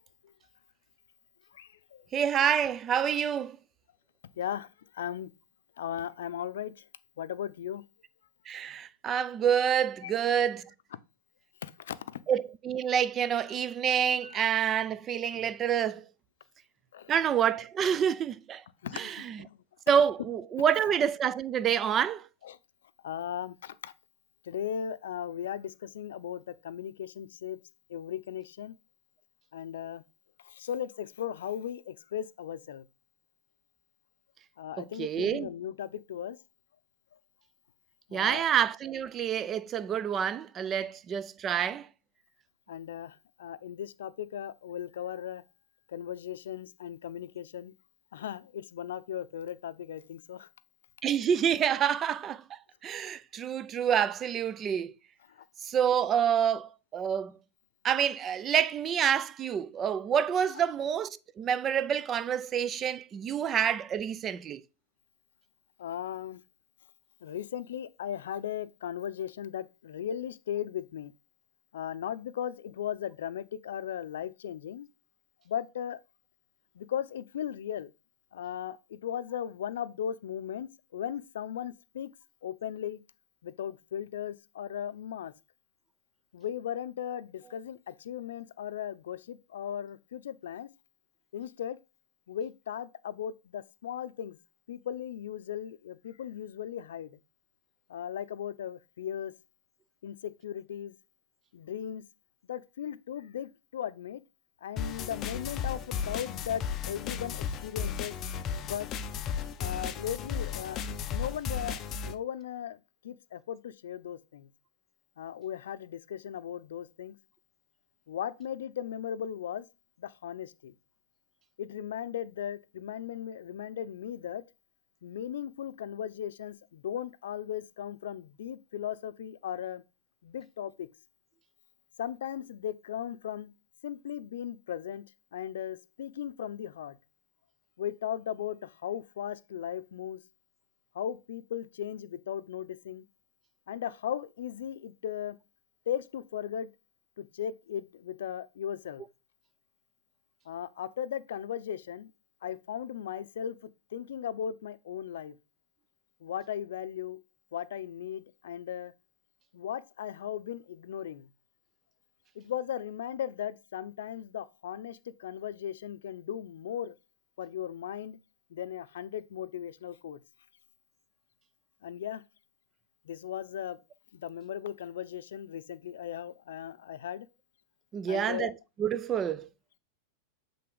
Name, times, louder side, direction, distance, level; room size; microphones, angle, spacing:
voice 1, 1.5-2.1 4.4-5.3 5.8-6.8 7.2-7.8 10.0-10.1 10.9-11.0 11.6-12.2 14.2-14.4 16.9-17.1 18.8-19.6 22.4-22.6 23.0-23.9 24.4-27.6 27.9-28.7 29.5-30.0 30.4-32.9 34.6-36.4 38.1-38.4 42.7-45.4 45.9-47.7 48.1-50.5 55.3-55.4 60.5-60.6 65.8-66.4 67.2-71.1 71.7-74.9 75.5-76.0 76.8-77.9 78.3-82.1 82.4-83.0 83.4-85.3 86.3-90.7 91.3-91.8 92.3-94.4 94.7-97.2 97.9-99.3 100.0-101.0 101.5-102.0 102.5-104.2 104.6-108.2 108.6-108.9 109.6-114.5 115.2-117.2 118.1-119.7 120.0-120.7 121.6-124.4 125.0-129.8 130.2-130.9 132.0-133.5 133.8-135.1 135.3-137.0 137.8-140.2 140.9-143.0 143.7-145.4 145.9-146.7 147.2-149.0 150.5-152.1 152.4-155.4 156.2-157.2 157.5-158.9 159.5-161.3 162.4-167.0 167.4-168.2 168.5-170.2 171.8-172.2 173.1-173.8 174.1-177.3 178.1-178.5, left 10 dB, 85° left, 0.5 m, -37 dB
voice 2, 2.1-3.6 8.5-10.7 12.3-16.0 17.1-18.6 18.9-19.4 19.9-22.3 35.0-35.5 38.1-41.9 51.0-54.9 55.6-57.4 57.8-64.6 177.9-178.5 178.8-179.5, right 8 dB, 25° right, 0.4 m, -28 dB
sound 1, 104.8-112.1, left 7 dB, 30° left, 0.6 m, -35 dB
7.6 x 3.4 x 3.8 m
supercardioid pair, 140°, 0 cm